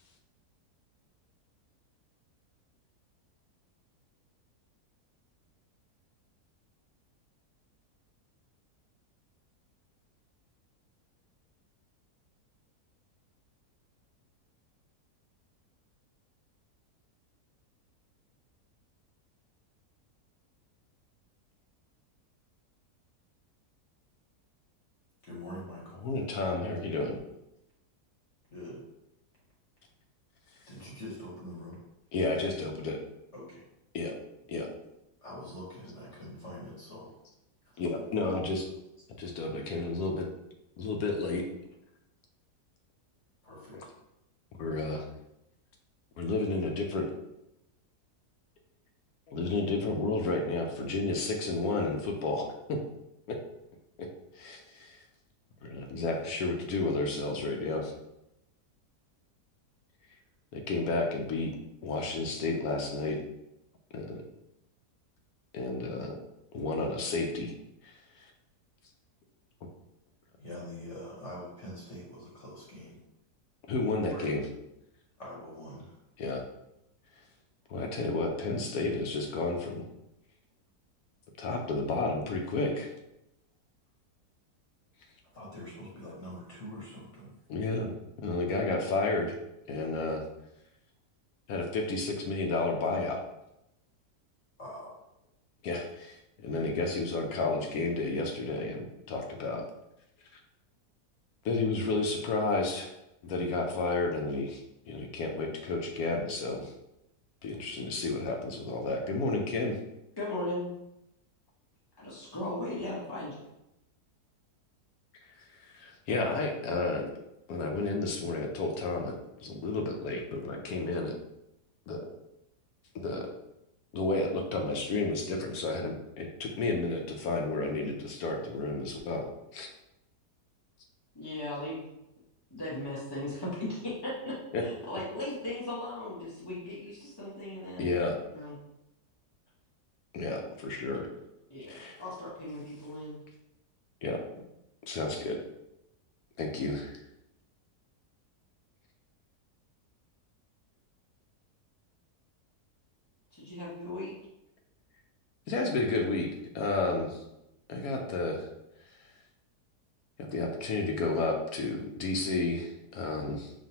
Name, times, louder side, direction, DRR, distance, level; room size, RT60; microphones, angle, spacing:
voice 1, 25.2-26.0 28.5-28.8 30.7-31.8 33.3-33.7 35.2-37.1 37.7-37.8 43.4-43.8 70.4-73.0 74.1-74.3 75.2-76.0 85.3-87.3 94.6-95.0, left 1 dB, 50° left, -5 dB, 1.1 m, -44 dB
voice 2, 26.0-27.2 32.1-33.0 33.9-34.2 34.5-34.7 37.8-38.7 39.2-40.3 40.8-41.4 44.6-45.0 46.2-47.1 49.3-52.8 53.3-53.4 54.3-55.0 55.6-57.9 60.5-61.5 61.8-63.2 63.9-64.2 65.5-66.2 66.5-67.5 67.8-68.3 73.7-74.4 76.2-76.4 77.7-79.8 81.4-82.9 87.5-87.9 88.2-89.3 89.7-90.2 91.5-93.2 95.6-99.6 101.4-102.9 103.2-106.7 107.4-109.8 115.6-117.1 117.5-119.2 119.4-121.1 121.9-122.1 122.9-123.3 123.9-129.7 134.5-134.6 137.8-138.2 140.1-141.1 141.7-142.0 144.0-144.2 144.8-145.4 146.4-147.0 155.5-157.2 157.7-158.4 160.2-163.5, left 3 dB, 70° left, 2 dB, 1.0 m, -31 dB
voice 3, 110.2-110.7 112.0-113.4 131.1-131.8 132.5-137.9 138.3-138.5 141.5-143.2 153.3-154.1, left 1 dB, 25° left, -9 dB, 0.5 m, -37 dB
5.1 x 2.6 x 2.8 m, 0.88 s
omnidirectional pair, 1.7 m